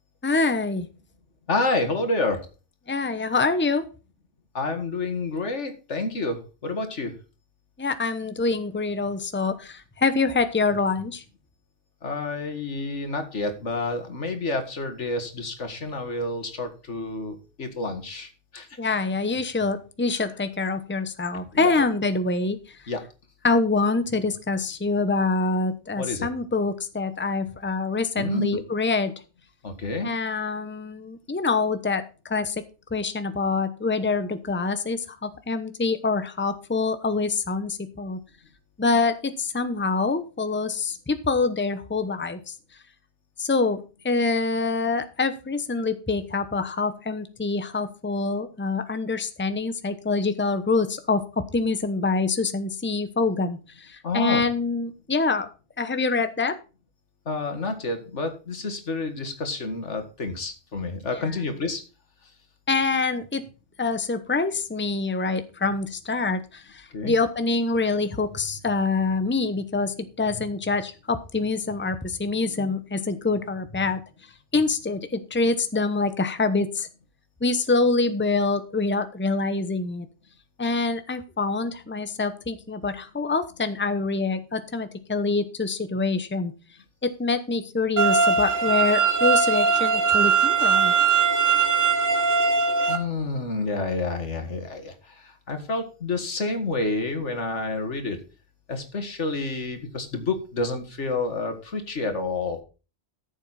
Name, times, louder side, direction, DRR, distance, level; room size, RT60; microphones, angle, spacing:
voice 1, 0.2-0.9 2.9-3.8 7.8-11.2 18.8-22.6 23.4-29.1 30.0-32.5 32.9-38.2 38.8-42.5 43.4-51.2 51.5-55.5 55.8-56.6 61.1-61.2 62.7-63.4 63.8-74.0 74.5-76.9 77.4-80.1 80.6-86.5 87.0-90.9, left 3 dB, 10° left, 10 dB, 0.9 m, -25 dB
voice 2, 1.5-2.5 4.5-7.1 12.0-18.7 21.5-21.8 22.9-23.0 26.0-26.3 28.2-28.6 29.6-30.1 54.0-54.4 57.3-61.8 66.9-67.1 92.9-98.2 98.7-102.6, left 3 dB, 90° left, 7 dB, 2.3 m, -29 dB
sound 1, 88.0-93.0, right 5 dB, 45° right, 1.8 m, -20 dB
13.5 x 7.5 x 4.2 m, 0.33 s
omnidirectional pair, 1.2 m